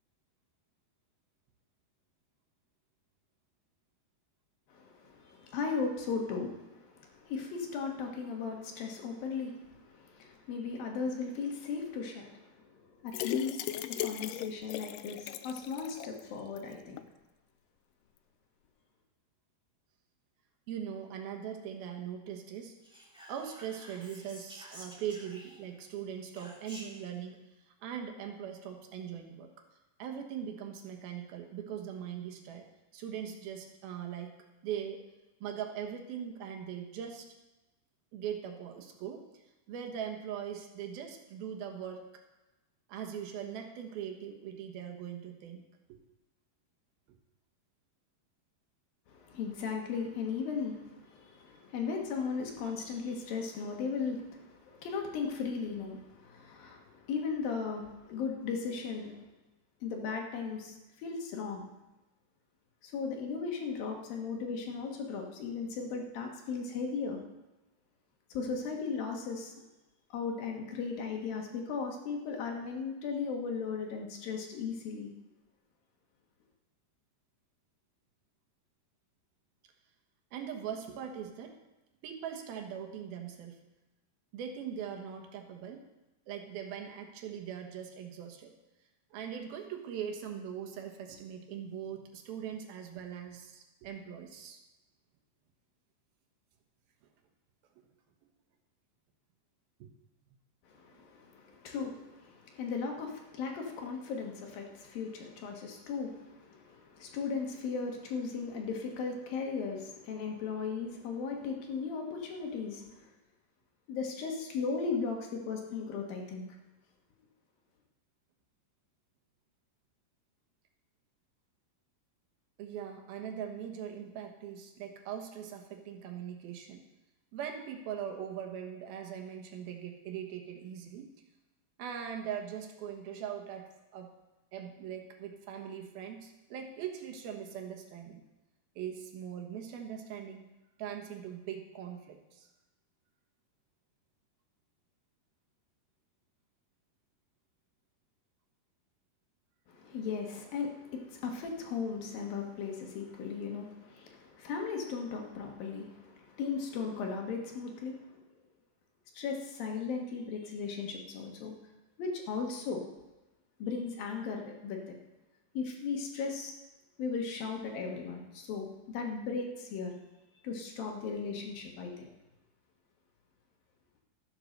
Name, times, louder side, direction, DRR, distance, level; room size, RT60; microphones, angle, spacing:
voice 1, 4.7-17.1 49.1-59.2 59.8-61.7 62.8-67.2 68.3-69.5 70.1-75.1 100.7-113.1 113.9-116.4 149.7-158.1 159.1-161.5 162.0-162.8 163.6-165.0 165.5-166.5 167.0-169.9 170.4-172.1, left 5 dB, 65° left, 1 dB, 3.2 m, -37 dB
sound 1, 13.1-16.2 16.6-16.7 17.0-17.1, left 14 dB, 85° left, 2.5 m, -38 dB
voice 2, 20.7-22.8 23.3-27.4 27.7-29.5 30.0-32.7 32.9-34.3 34.6-35.1 35.4-37.3 38.1-39.2 39.7-42.0 42.9-45.6 45.9-46.0 80.3-81.6 82.0-83.6 84.3-85.8 86.3-88.5 89.1-94.6 99.8-99.9 100.9-101.0 122.6-126.8 127.3-131.0 131.8-134.1 134.5-138.2 138.8-140.5 140.8-142.5 167.7-167.8, right 8 dB, 70° right, 3 dB, 3.0 m, -41 dB
Whispering, 22.8-25.8 26.3-27.1, equal, 5° right, 0.8 m, -51 dB
13.0 x 8.1 x 6.6 m, 1.0 s
omnidirectional pair, 4.7 m